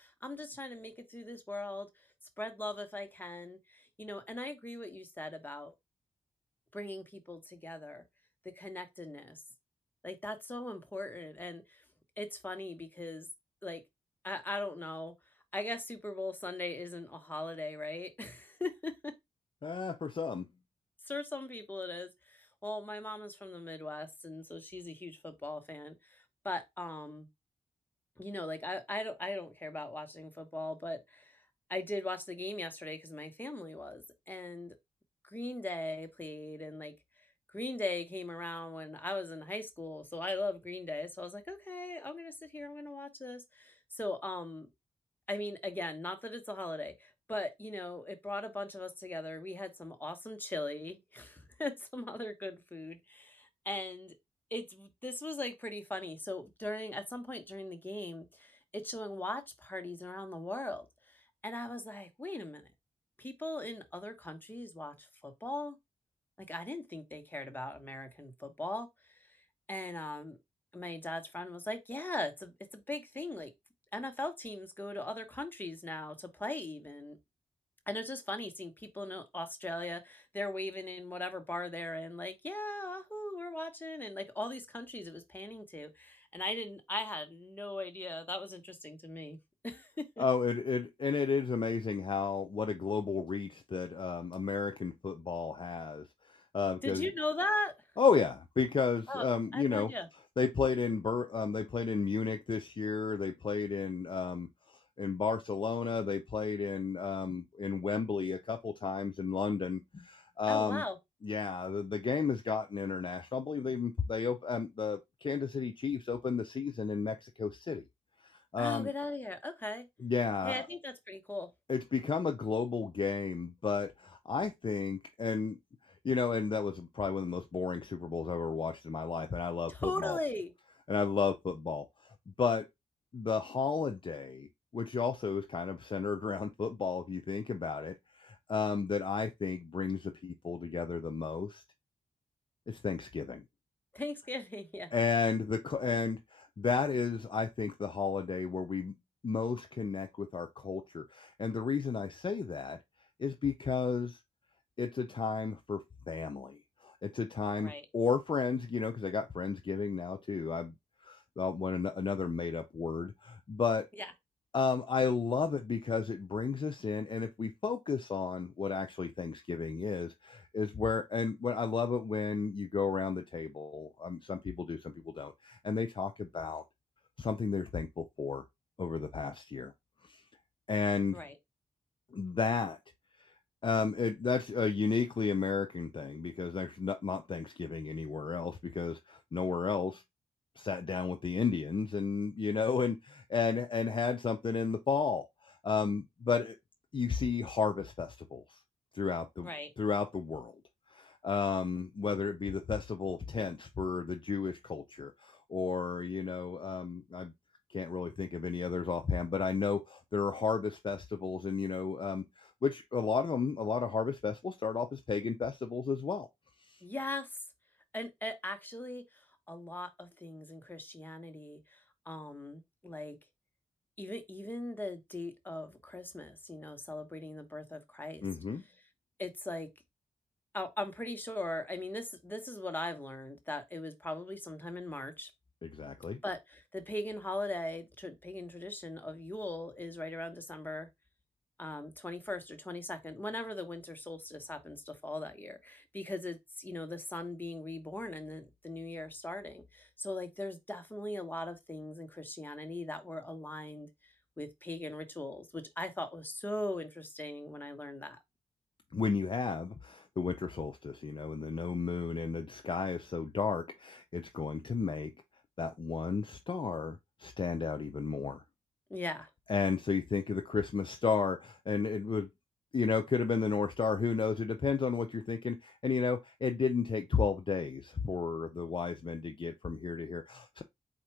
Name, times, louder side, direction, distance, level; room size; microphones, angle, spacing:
voice 1, 0.0-1.9 2.4-5.7 6.7-8.0 8.5-9.4 10.0-11.8 12.2-13.3 13.6-13.8 14.2-15.1 15.5-19.1 21.1-27.3 28.2-31.4 31.7-34.7 35.2-36.9 37.5-44.7 45.3-54.2 54.5-62.7 63.2-65.8 66.5-69.3 69.7-70.4 70.7-73.5 73.9-77.2 77.9-89.4 89.6-90.2 96.8-97.7 99.1-99.3 99.5-100.1 110.5-111.0 118.6-119.9 120.4-121.5 129.7-130.5 143.9-144.9 157.6-157.8 163.9-164.1 181.1-181.3 199.4-199.7 216.8-217.4 217.9-223.2 224.0-228.3 229.2-229.7 230.5-235.3 236.2-240.9 241.6-253.9 254.4-258.2 268.9-269.3, left 2 dB, 15° left, 1.1 m, -40 dB
voice 2, 19.6-20.5 90.2-97.1 98.0-99.9 100.4-110.8 111.2-117.8 118.3-118.9 120.0-120.7 121.7-125.6 126.0-130.2 130.9-132.7 133.1-134.5 134.7-141.6 142.7-143.4 144.9-149.0 149.2-152.8 153.2-154.2 154.8-156.6 156.8-160.7 161.0-163.9 164.5-176.6 177.2-178.4 178.8-179.7 180.1-180.2 180.7-181.2 182.1-182.8 183.6-190.0 190.6-196.6 196.9-198.6 198.9-199.5 199.8-200.5 200.9-207.3 207.7-216.3 228.2-228.6 235.6-236.2 258.9-265.1 265.6-268.4 269.5-272.3 272.7-280.6, left 5 dB, 40° left, 0.5 m, -33 dB
4.3 x 2.5 x 4.5 m
cardioid pair, 60°, 13 cm